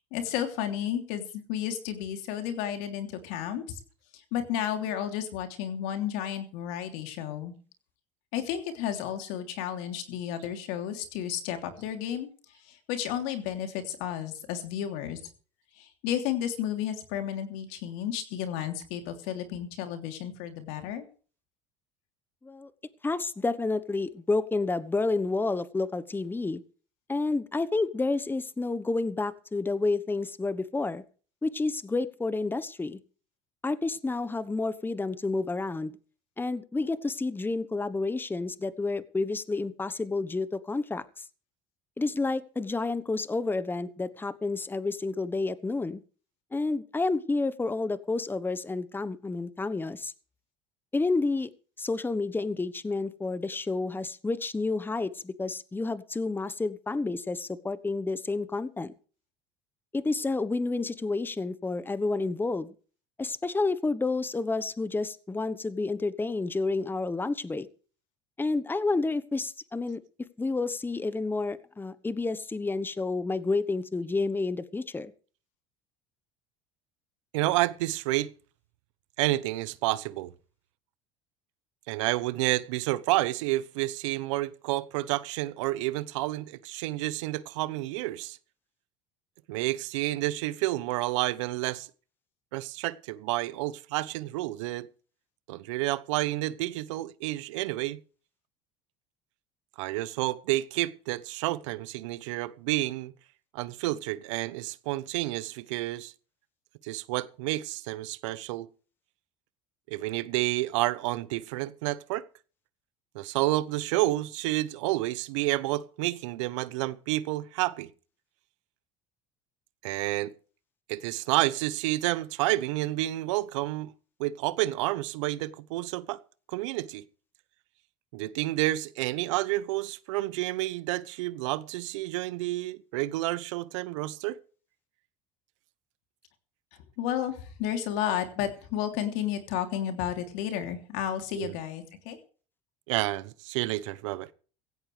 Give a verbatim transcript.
It's so funny because we used to be so divided into camps, but now we're all just watching one giant variety show. I think it has also challenged the other shows to step up their game, which only benefits us as viewers. Do you think this movie has permanently changed the landscape of Philippine television for the better? Well, it has definitely broken the Berlin Wall of local T V. And I think there is no going back to the way things were before, which is great for the industry. Artists now have more freedom to move around, and we get to see dream collaborations that were previously impossible due to contracts. It is like a giant crossover event that happens every single day at noon. And I am here for all the crossovers and cam- I mean cameos. Even the social media engagement for the show has reached new heights because you have two massive fan bases supporting the same content. It is a win win situation for everyone involved, especially for those of us who just want to be entertained during our lunch break. And I wonder if we, s- I mean, if we will see even more uh, A B S-C B N show migrating to G M A in the future. You know, at this rate, anything is possible. And I wouldn't be surprised if we see more co production or even talent exchanges in the coming years. It makes the industry feel more alive and less restricted by old fashioned rules that don't really apply in the digital age anyway. I just hope they keep that Showtime signature of being unfiltered and spontaneous because that is what makes them special. Even if they are on different network, the soul of the show should always be about making the Madlam people happy. And it is nice to see them thriving and being welcomed with open arms by the Kapuso pa- community. Do you think there's any other host from G M A that you'd love to see join the regular Showtime roster? Well, there's a lot, but we'll continue talking about it later. I'll see you Mm. guys, okay? Yeah, see you later. Bye bye.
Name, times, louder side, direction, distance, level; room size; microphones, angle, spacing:
voice 1, 0.1-3.8 4.3-7.5 8.3-12.3 12.7-15.2 15.8-21.0 137.0-142.2, left 10 dB, 75° left, 3.2 m, -32 dB
voice 2, 23.0-26.6 27.1-31.0 31.4-33.0 33.6-35.9 36.4-41.2 42.0-46.0 46.5-50.1 50.9-51.5 51.8-58.9 59.9-62.7 63.2-67.7 68.4-70.0 70.4-75.1, left 3 dB, 15° left, 1.1 m, -30 dB
voice 3, 77.3-78.3 79.2-80.3 81.9-88.4 89.5-91.9 92.5-94.9 95.5-98.0 99.8-103.1 103.5-106.1 106.8-108.7 109.9-112.3 113.1-117.9 119.8-120.3 120.9-123.9 124.2-126.2 126.5-127.0 128.1-134.4 141.4-141.5 142.9-144.3, right 17 dB, 85° right, 0.9 m, -30 dB
16.5 x 16.0 x 3.4 m
supercardioid pair, 90°, 15 cm